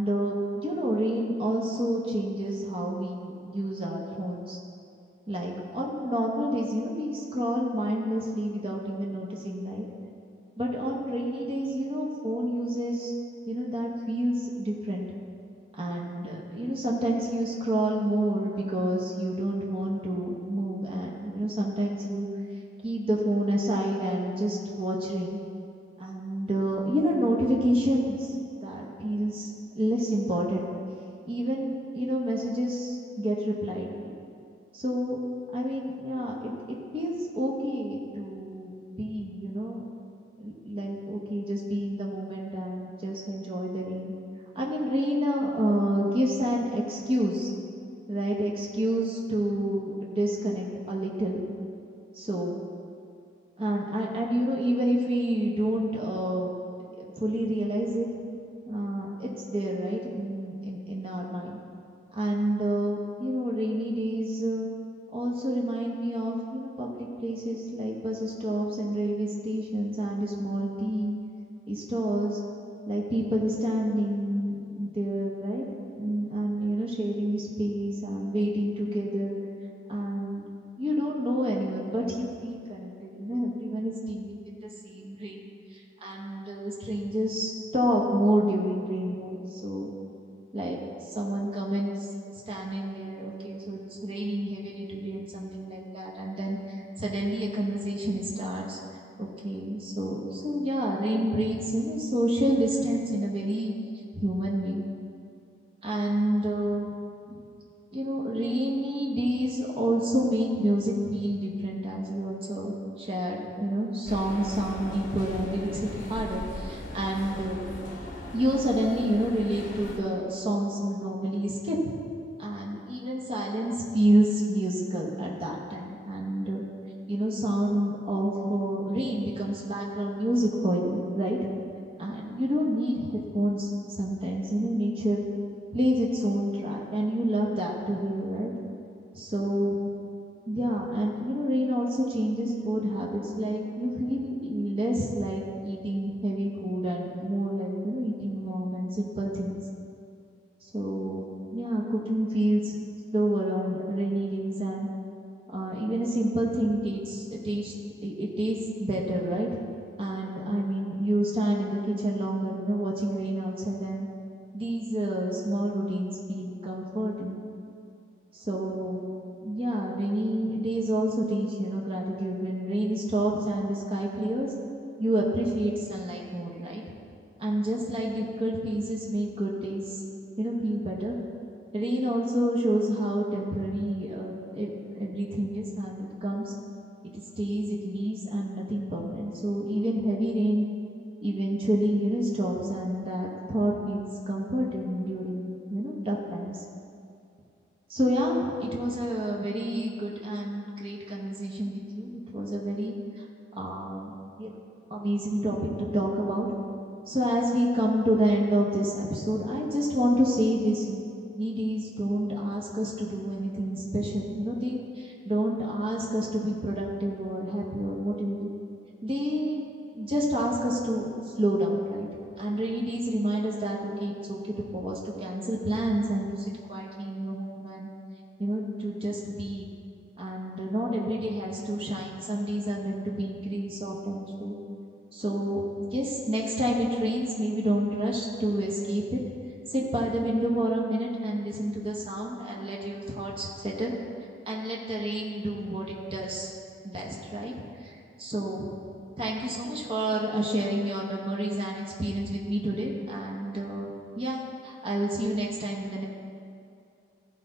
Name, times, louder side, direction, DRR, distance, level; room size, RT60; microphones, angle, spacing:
voice 1, 0.0-4.6 5.3-9.8 10.6-13.1 13.5-15.1 15.8-22.3 22.8-25.4 26.0-28.4 28.6-29.5 29.7-30.7 31.2-34.1 34.7-35.2 35.5-39.8 40.4-44.1 44.5-47.5 48.1-51.4 52.1-52.5 53.6-56.5 57.0-58.1 58.7-61.6 62.1-64.7 65.1-71.2 71.7-72.4 72.8-75.6 76.0-79.4 79.9-80.5 80.8-89.9 90.5-92.1 92.5-98.8 99.2-103.7 104.1-104.8 105.8-106.9 107.3-107.4 107.9-117.6 118.3-121.8 122.4-126.6 127.1-131.4 132.0-135.2 135.7-138.5 139.1-139.9 140.5-149.6 150.6-151.2 151.5-152.8 153.1-154.9 155.5-157.7 158.0-159.5 160.0-164.1 164.5-167.4 168.3-169.1 169.4-174.5 175.0-176.8 177.4-180.0 180.4-181.2 181.7-186.5 187.1-190.7 191.2-196.6 197.9-203.2 203.6-204.5 204.9-206.5 207.1-211.1 211.3-218.5 219.0-219.7 219.9-222.1 222.4-227.9 228.4-229.7 230.2-234.6 235.1-239.2 239.7-243.9 244.5-246.5 246.8-247.5 247.8-248.7 249.2-256.1, equal, 30° right, -2 dB, 0.9 m, -29 dB
sound 1, 114.1-120.0, left 1 dB, 45° left, 1.0 m, -39 dB
14.5 x 4.9 x 3.9 m, 2.5 s
head